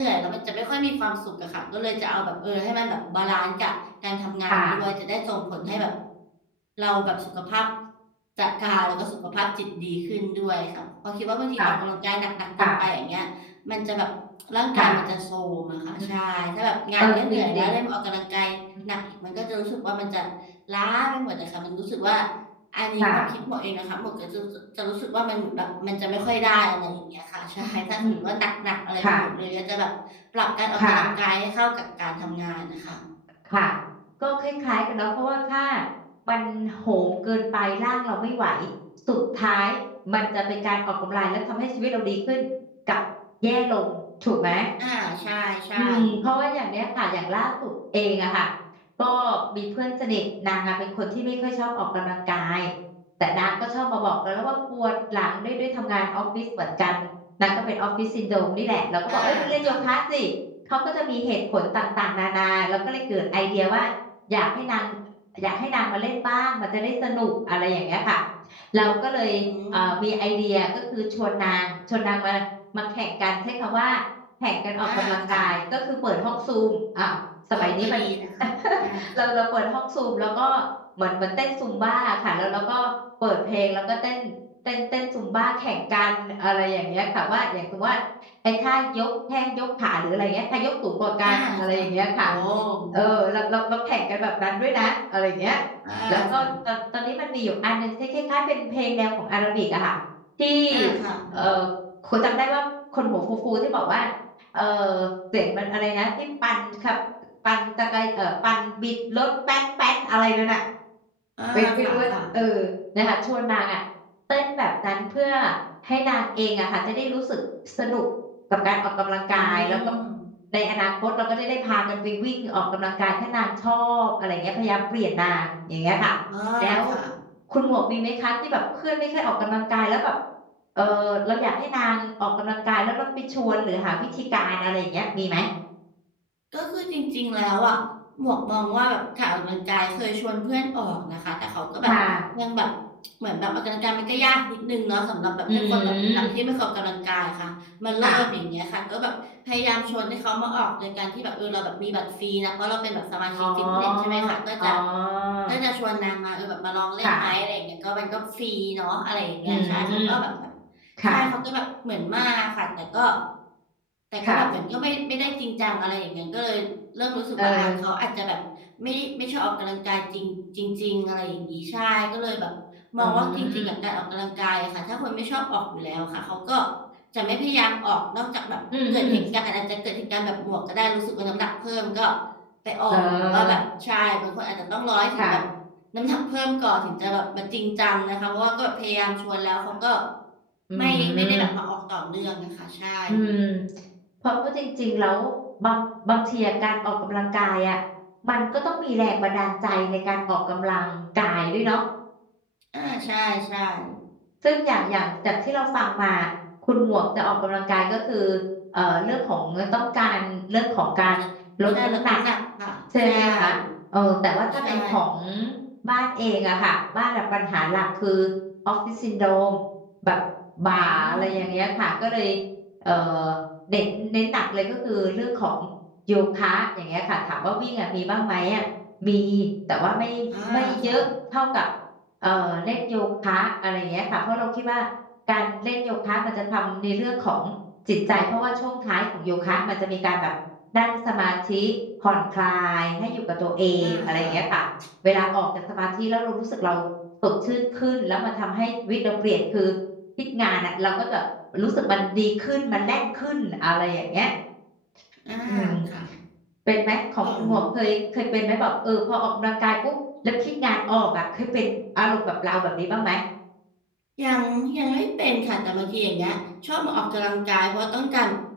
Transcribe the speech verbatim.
เหนื่อยแล้วมันจะไม่ค่อยมีความสุขอะค่ะ ก็เลยจะเอาแบบ เออ ให้มันแบบบาลันซ์กับการทำงาคน่ด้วย ะ จะได้ส่งผลให้แบบ เราแบบสุขภาพจะ กาย แล้วก็สุขภาพจิตดีขึ้นด้วยค่ะ เพราะคิดว่าบางทีค่อะ อกกำลังกายหนัก ๆ เกคิน่ไป ะ อย่างเงี้ย มันจะแบบ ร่างคกา่ยมันะ จะโทรมอะค่ะ ใช่ ถ้าแบบงาเออ นก็เหนื่อย แลจร้ิง วได้มาออกกำลังกายหนักอีก มันก็จะรู้สึกว่ามันจะล้าไปหมดอะค่ะ มันรู้สึกว่า อันนี้ค่ความคิดะ หมวกเองนะคะ หมวกก็จะ จะ จะรู้สึกว่ามันเหมือนแบบมันจะไม่ค่อยได้ อะไรอย่างเงี้ยค่ะ ใช่ ถ้าสมมุติว่าหนัก ๆ อะไรคไป่หมดะ เลย ก็จะแบบปรับการออกคก่ำลังะ กายให้เข้ากับการทำงานน่ะค่ะ ค่ะ ก็คล้าย ๆ กันเนาะ เพราะว่าถ้ามันโหมเกินไป ร่างเราไม่ไหว สุดท้ายมันจะเป็นการออกกำลัง และทำให้ชีวิตเราดีขึ้น กลับแย่ลง ถูกไหม? อา ใช่ อืม ๆ เพราะว่าอย่างเนี้ยค่ะ อย่างล่าสุดเองอะค่ะ ก็มีเพื่อนสนิท นางอะเป็นคนที่ไม่ค่อยชอบออกกำลังกาย แต่นางก็ชอบมาบอกเราว่า ปวดหลังด้วย ด้วยทำงานออฟฟิศเหมือนกัน นางก็เป็น Office Syndrome นี่แหละ เราก็อบอก า "เฮ้ย ไปเรียนคโย่ะ คะสิ" เขาก็จะมีเหตุผลต่าง ๆ นานา เราก็เลยเกิดไอเดียว่า อยากให้นาง อยากให้นางมาเล่นบ้าง มันจะได้สนุก อะไรอย่างเงี้ยค่ะ เราก็เลย อืเอ่อ ม มีไอเดีย ก็คือชวนนาง ชวนนางมา มาแข่งกัน ใช้คำว่าแข่งกันอออกอา ค่กำลังกะ าย ก็คือเปิดห้องซูม อ้าว สเออ กมัยนี้็มัน ดีนะคะ อา คเร่า ะ เราเปิดห้องซูม แล้วก็เหมือน เหมือนเต้น Zumba อะค่ะ แล้วเราก็เปิดเพลง แล้วก็เต้น เต้น เต้น Zumba แข่งกัน อะไรอย่างเงี้ยค่ะว่า อย่างสมมุติว่า ไอ้ท่ายกแข้งยกขา หรืออะไรอย่างเงี้ย ใครยกสูงกว่ากัอา น อะไรค่อะ ย่างเงี้ยคโอ่ะ ้ เออ เรา เรา เราแข่งกันแบบนั้นด้วยนะ อะไรอย่างเงี้ย อา แล้วก็ค่ะ ตอน ตอนนี้มันมีอยู่อันหนึ่งที่คล้าย ๆ เป็นเพลงแนวของอาราบิกอะค่ะ ที่ อา ค่ะ เอ่อ คุณจำได้ว่าคนหัวฟู ๆ ที่บอกว่า เอ่อ เสียงมันอะไรนะ ที่ปั่นขับ ปั่นจักร เอ่อ ปั่นบิดรถแป๊น ๆ อะไรนั่นน่ะ อา ไม่ ไม่รู้ว่า ค่ะ ๆ เออ เนี่ยค่ะ ชวนนางอะเต้นแบบนั้น เพื่อให้นางเองอะค่ะจะได้รู้สึกสนุกกับการออกกำลังกอืาย แล้วก็ม ในอนาคตเราก็จะได้พากันไปวิ่งออกกำลังกาย ถ้านางชอบ อะไรอย่างเงี้ย พยายามเปลี่ยนนาง อย่างเงี้ยค่ะ อา แล้วค่ะ คุณหมวกมีไหมคะที่แบบเพื่อนไม่ค่อยออกกำลังกาย แล้วแบบ เอ่อ เราอยากให้นางออกกำลังกาย แล้วเราไปชวน หรือหาวิธีการ อะไรอย่างเงี้ย มีไหม? ก็คือจริง ๆ แล้วอะ หมวกมองว่าแบบการออกกำลังกาย เคยชวนเพื่อนออกนะคะ แต่เขาก็แบคบ่ะ ยังแบบ เหมือนแบบออกกำลังกายมันก็ยากนิดหนึ่งเนาะ สำหรับแบบอืให้คนแบบ แบบม ที่ไม่เคยออกกำลังกายอะค่ะ มาเคริ่่ะ ม อย่างเงี้ยค่ะ ก็แบบพยายามชวนให้เขามาออกโดยการที่แบบ เออ เราแบบมีบัตรฟรีนะ เพราะเราเป็นแบบสมาชอ๋อ ิกฟิตเนส ใช่ไหมคะ ก็จอ๋ะ ก็อ จะชวนนางมา เออ แบบมาลองเล่คน่ไหม ะ อะไรอย่างเงี้ย ก็มันก็ฟรีเนาะ อะไรอย่างเงอี้ย ใช่ เขาก็ืม แบบ แบบ คใช่ ่ะ เขาก็แบบเหมือนมาอะค่ะ แต่ก็ แต่กค็่แบบะ เหมือนก็ไม่ ไม่ได้จริงจัง อะไรอย่างเงี้ย ก็เลยเริ่มรู้สึกว่า อา เออ เขาอาจจะแบบไม่ ไม่ชอบออกกำลังกายจริง จริง ๆ อะไรอย่างงี้ ใช่ ก็เลยแบบมอืองว่าจริง ๆ อม ะ การออกกำลังกายอะค่ะ ถ้าคนไม่ชอบออกอยู่แล้วค่ะ เขาก็จะไม่พยายามออก นอกจากแบบอืเกิดเหม ๆ ตุการณ์ อาจจะเกิดเหตุการณ์แบบหมวกก็ได้ รู้สึกว่าน้ำหนักเพิ่มก็ไปอเอก หรือว่าแบอ บ ใช่ บางคนอาจจะต้องรอให้ถคึง่แบะ บน้ำหนักเพิ่มก่อน ถึงจะแบบมาจริงจังนะคะ เพราะว่าก็พยายามชวนแล้ว เขาก็อืไม่ ไม่ได้แบบม มาออกต่อเนื่องอะค่ะ ใชอื่ ม เพราะ เพราะจริง ๆ แล้วบาง บางทีอะการออกกำลังกายอะ มันก็ต้องมีแรงบันดาลใจในการออกกำลังกายด้วยเนาะ อา ใช่ ๆ ซึ่งอย่าง อย่างจากที่เราฟังมา คุณหมวกจะออกกำลังกาย ก็คือ เอ่อ เรื่องของ ต้องการเรื่องของการลใดช่ น้ลดำหนน้ัก ำหนักค่ะ ใช่ใชไหม่ คะ? เออ แต่ว่าถ้าใชเป็นข่ องบ้านเองอะค่ะ บ้านอะปัญหาหลักคือ Office Syndrome แบบบ่า อือะไรอย่างม เงี้ยค่ะ ก็เลย เอ่อ เน้น เน้นหนักเลย ก็คือเรื่องของโยคะ อย่างเงี้ยค่ะ ถามว่าวิ่งอะมีบ้างไหมอะ มี แต่ว่าไม่ อา ไม่เคย่อะะ เท่ากับ เอ่อ เล่นโยคะ อะไรอย่างเงี้ยค่ะ เพราะเราคิดว่าการเล่นโยคะมันจะทำในเรื่องของจิตใจ เพราะว่าช่วงท้ายของโยคะมันจะมีการแบบนั่งสมาธิผ่อนคลายให้อยู่กับตัวเออา ง อะไรคอ่ย่างเงี้ยะ ค่ะ เวลาออกจากสมาธิแล้วเรารู้สึกเราสดชื่นขึ้น แล้วมันทำให้ชีวิตเราเปลี่ยน คือคิดงานอะเราก็จะรู้สึกมันดีขึ้น มันแล่นขึ้น อะไรอย่างเงี้ย อา อืม ค่ะ เป็นไหม? ของคุณหมวกเคย เคยเป็นไหม? แบบ เออ พอออกกำลังกายปุ๊บ แล้วคิดงานออกอะ เคยเป็นอารมณ์แบบเราแบบนี้บ้างไหม? ยัง ยังไม่เป็นค่ะ แต่บางทีอย่างเงี้ย ชอบมาออกกำลังกาย เพราะต้องการ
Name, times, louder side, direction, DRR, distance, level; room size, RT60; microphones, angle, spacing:
voice 1, 0.0-3.7 4.0-5.9 6.8-7.7 8.4-14.1 14.5-18.6 18.8-20.3 20.7-22.3 22.7-24.5 24.8-33.0 44.8-46.1 59.1-59.8 69.4-69.9 74.8-75.5 77.5-78.5 78.8-79.0 91.2-91.9 92.2-92.9 95.8-96.5 100.7-101.2 111.4-112.3 119.3-120.2 126.3-127.1 136.5-137.8 138.2-141.9 142.3-142.7 143.2-149.1 149.5-153.4 153.7-154.8 155.5-160.5 161.1-163.2 164.1-166.7 166.9-168.4 168.8-172.5 172.9-176.7 177.1-178.6 178.9-182.2 182.6-185.4 185.9-190.0 190.7-193.2 202.7-203.9 211.7-212.8 213.0-213.6 214.6-214.9 220.9-221.5 230.3-231.0 243.8-244.4 255.3-256.1 257.2-257.6 264.2-266.4 266.6-268.3, equal, 45° right, -3 dB, 2.5 m, -26 dB
voice 2, 17.0-17.7 23.0-23.3 28.0-28.2 29.0-29.2 30.7-31.1 33.5-33.8 34.2-35.8 36.3-38.7 39.1-39.8 40.0-42.4 42.9-43.0 43.4-44.7 45.8-48.5 49.0-52.7 53.2-57.1 57.4-60.3 60.7-63.9 64.3-65.0 65.3-68.2 68.5-69.4 69.7-72.4 72.7-74.0 74.4-77.2 77.5-78.1 78.4-80.6 81.0-82.9 83.2-84.3 84.6-88.0 88.4-92.3 92.9-95.6 96.1-99.9 100.4-100.9 101.3-101.7 102.0-102.6 102.9-104.1 104.5-106.9 107.4-110.6 111.5-112.1 112.3-113.8 114.3-115.5 115.8-117.4 117.8-118.0 118.5-119.8 120.5-126.1 126.6-127.0 127.5-130.1 130.8-135.5 141.9-142.2 145.5-146.3 148.0-148.3 153.4-154.3 154.6-155.6 157.0-157.3 159.5-160.2 161.0-161.3 164.2-164.4 167.4-167.8 173.0-173.7 178.7-179.2 182.9-183.6 185.2-185.4 190.7-191.5 193.1-193.7 194.2-195.3 195.6-197.8 198.2-201.8 204.4-206.3 206.7-208.4 208.7-211.3 211.6-212.2 212.9-213.5 213.9-215.6 215.8-218.3 218.7-219.6 220.0-220.2 220.6-222.4 222.9-223.4 223.7-225.7 226.1-228.6 229.0-231.0 231.3-231.6 232.2-234.8 235.3-237.5 237.9-240.3 240.7-241.7 242.0-244.6 245.0-246.8 247.2-249.7 250.3-251.2 251.5-254.3 255.5-255.8 256.7-259.9 260.2-263.2, right 1 dB, 20° right, -6 dB, 1.8 m, -24 dB
11.0 x 5.0 x 3.6 m, 0.74 s
head